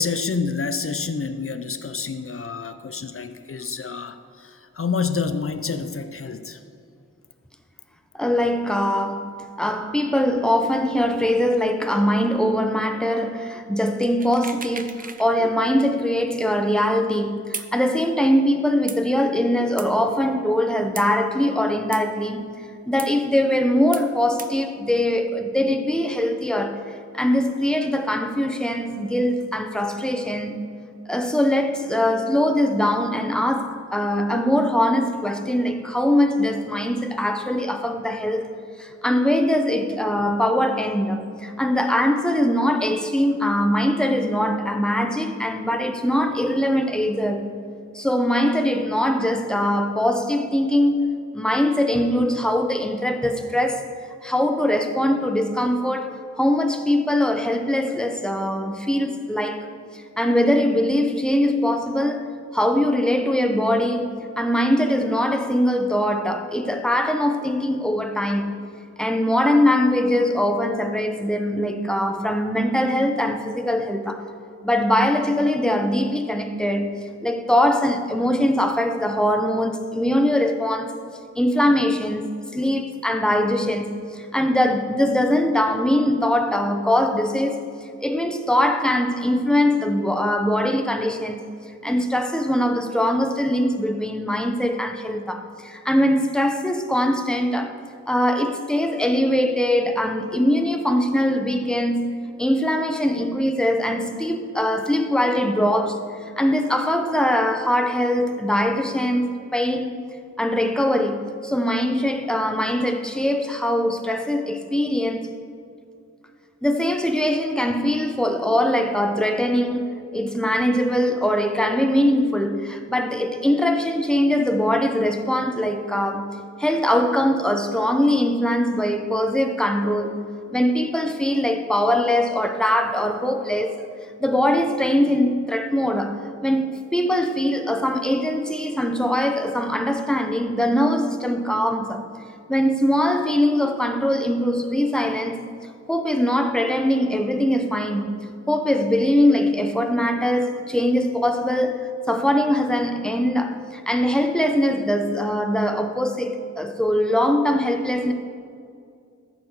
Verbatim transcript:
Session, the last session, and we are discussing uh, questions like is uh, how much does mindset affect health? Uh, like uh, uh, people often hear phrases like a mind over matter, just think positive, or your mindset creates your reality. At the same time, people with real illness are often told as directly or indirectly that if they were more positive, they they did be healthier, and this creates the confusions, guilt, and frustration. Uh, so let's uh, slow this down and ask uh, a more honest question like how much does mindset actually affect the health and where does it uh, power end? And the answer is not extreme. Uh, mindset is not a magic, and but it's not irrelevant either. So mindset is not just uh, positive thinking. Mindset includes how to interrupt the stress, how to respond to discomfort, how much people or helplessness uh, feels like, and whether you believe change is possible, how you relate to your body. And mindset is not a single thought; it's a pattern of thinking over time. And modern languages often separates them like uh, from mental health and physical health, but biologically they are deeply connected. Like thoughts and emotions affects the hormones, immune response, inflammations, sleeps, and digestions. And that this doesn't uh, mean thought uh, cause disease. It means thought can influence the bo- uh, bodily conditions, and stress is one of the strongest links between mindset and health. And when stress is constant, uh, it stays elevated, and immune functional weakens, inflammation increases, and sleep, uh, sleep quality drops. And this affects the heart health, digestion, pain, and recovery. So mindset, uh, mindset shapes how stress is experienced. The same situation can feel for all like uh, threatening, it's manageable, or it can be meaningful. But the interruption changes the body's response, like uh, health outcomes are strongly influenced by perceived control. When people feel like powerless or trapped or hopeless, the body strains in threat mode. When people feel uh, some agency, some choice, some understanding, the nervous system calms. When small feelings of control improves resilience, hope is not pretending everything is fine. Hope is believing like effort matters, change is possible, suffering has an end, and helplessness does uh, the opposite. Uh, So long-term helplessness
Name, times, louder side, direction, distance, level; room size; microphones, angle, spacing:
voice 1, 0.0-6.6, left 5 dB, 50° left, 0.6 m, -28 dB
voice 2, 8.1-22.4 22.9-26.8 27.1-30.7 31.1-38.5 38.8-47.5 47.9-53.9 54.2-59.7 59.9-68.5 69.0-74.3 74.6-81.0 81.3-87.6 88.0-91.4 91.8-97.7 98.1-110.0 110.4-115.3 116.6-130.2 130.5-133.8 134.2-142.1 142.5-145.5 145.9-151.8 152.1-158.1, left 1 dB, 5° left, 0.8 m, -22 dB
sound 1, 14.2-15.3 15.6-15.7 17.5-17.7 18.9-19.0 19.8-19.9 20.9-21.1 21.9-22.0 23.0-23.1 23.9-24.1 24.4-24.5, right 4 dB, 30° right, 0.6 m, -35 dB
13.0 x 7.0 x 4.7 m
wide cardioid pair, 80°, 29 cm